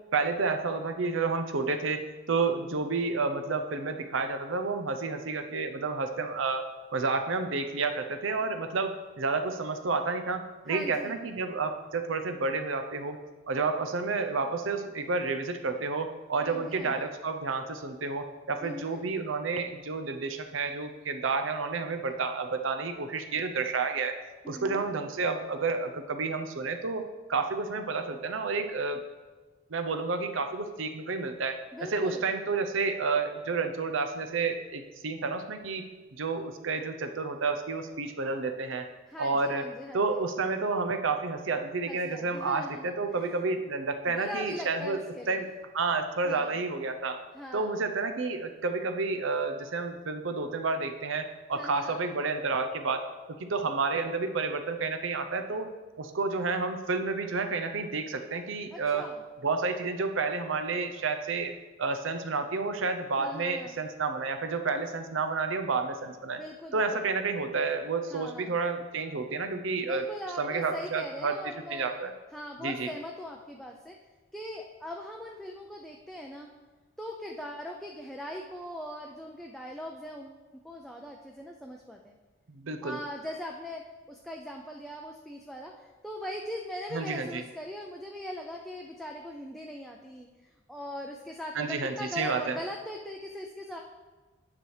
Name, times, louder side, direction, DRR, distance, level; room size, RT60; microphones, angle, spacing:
voice 1, 0.1-6.7 6.9-13.2 13.5-24.2 24.5-27.0 27.3-29.0 29.7-31.6 31.9-35.8 36.2-38.9 39.2-39.7 39.9-45.5 45.7-47.2 47.5-53.0 53.4-55.7 56.0-59.0 59.4-66.4 66.7-70.1 70.4-71.4 71.7-72.1 72.6-72.9 82.5-83.0 86.9-87.4 91.5-92.6, right 4 dB, 75° right, 7 dB, 0.7 m, -30 dB
voice 2, 10.7-11.1 16.4-17.1 18.6-19.1 24.4-24.9 31.7-32.3 39.1-40.2 41.9-43.4 44.1-45.4 46.2-46.6 47.3-47.7 51.5-52.0 58.7-59.2 63.2-63.8 66.4-67.1 68.1-68.6 69.8-71.9 72.3-74.0 74.3-76.5 77.0-82.2 82.8-93.8, equal, ahead, 0 dB, 0.4 m, -40 dB
9.6 x 6.0 x 3.3 m, 1.3 s
head